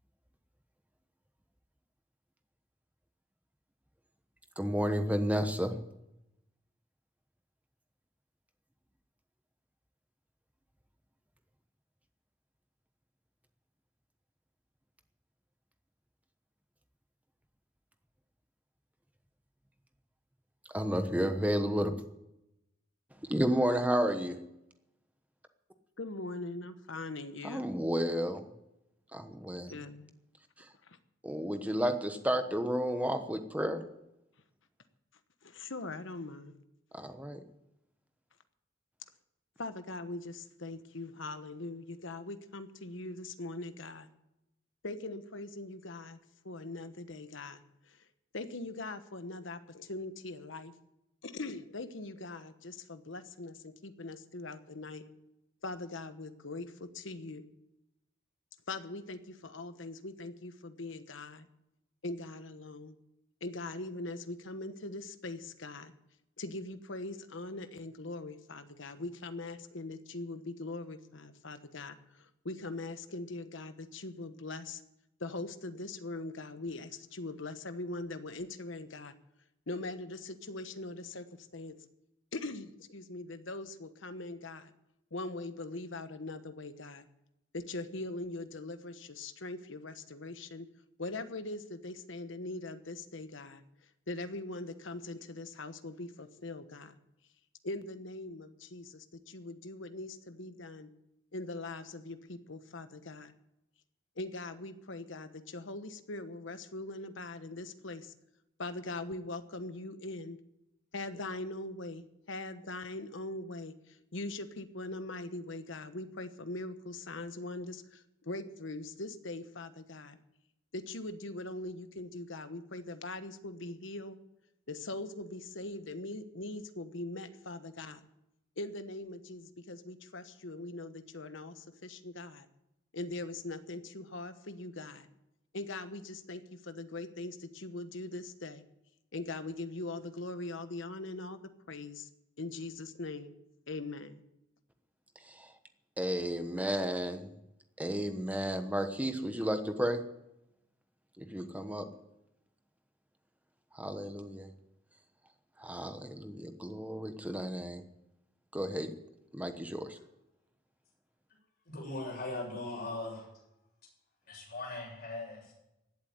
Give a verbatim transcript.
Good morning, Vanessa. I don't know if you're available. To... Good morning. How are you? Good morning. I'm fine, and you? I'm well. I'm well. Good. Would you like to start the room off with prayer? Sure, I don't mind. All right. Father God, we just thank you. Hallelujah, God. We come to you this morning, God, thanking and praising you, God, for another day, God. Thanking you, God, for another opportunity of life. Thanking you, God, just for blessing us and keeping us throughout the night. Father God, we're grateful to you. Father, we thank you for all things. We thank you for being God and God alone. And God, even as we come into this space, God, to give you praise, honor, and glory, Father God, we come asking that you will be glorified, Father God. We come asking, dear God, that you will bless the host of this room, God. We ask that you will bless everyone that will enter in, God, no matter the situation or the circumstance. Excuse me, that those will come in, God, one way, but leave out another way, God. That your healing, your deliverance, your strength, your restoration, whatever it is that they stand in need of this day, God, that everyone that comes into this house will be fulfilled, God. In the name of Jesus, that you would do what needs to be done in the lives of your people, Father God. And God, we pray, God, that your Holy Spirit will rest, rule, and abide in this place. Father God, we welcome you in. Have thine own way. Have thine own way. Use your people in a mighty way, God. We pray for miracles, signs, wonders, breakthroughs this day, Father God, that you would do what only you can do, God. We pray the bodies will be healed, the souls will be saved, and me- needs will be met, Father God, in the name of Jesus, because we trust you and we know that you're an all-sufficient God, and there is nothing too hard for you, God. And God, we just thank you for the great things that you will do this day. And God, we give you all the glory, all the honor, and all the praise. In Jesus' name, amen. Amen. Amen. Marquise, would you like to pray? If you come up. Hallelujah. Hallelujah. Glory to thy name. Go ahead. Mike is yours. Good morning. How y'all doing uh this morning? Has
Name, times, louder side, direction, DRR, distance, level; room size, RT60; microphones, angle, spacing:
voice 1, 4.6-5.8 20.7-21.9 23.2-24.4 27.4-28.5 29.1-29.7 31.2-33.8 36.9-37.4 145.3-145.5 146.0-147.3 147.8-150.0 151.2-151.9 153.7-154.5 155.6-157.8 158.5-158.9 159.3-160.0, equal, 5° right, 7 dB, 1.1 m, -32 dB
voice 2, 26.0-27.6 29.7-30.1 30.8-31.0 35.4-36.5 39.6-44.1 44.8-46.2 46.4-48.1 48.3-50.8 51.2-55.0 55.6-57.4 58.7-61.5 62.0-62.9 63.4-65.9 66.4-74.8 75.2-79.1 79.7-81.8 82.3-84.7 85.1-87.0 87.5-90.7 91.0-93.6 94.1-96.9 97.6-100.9 101.3-103.3 104.2-108.1 108.6-110.4 110.9-120.2 120.7-124.2 124.7-128.0 128.6-132.5 132.9-135.1 135.5-138.6 139.1-142.1 142.4-143.3 143.7-144.2, left 2 dB, 65° left, 10 dB, 1.1 m, -41 dB
voice 3, 161.6-163.5 164.2-165.5, left 2 dB, 50° left, -3 dB, 7.7 m, -40 dB
16.0 x 8.0 x 9.4 m, 0.88 s
head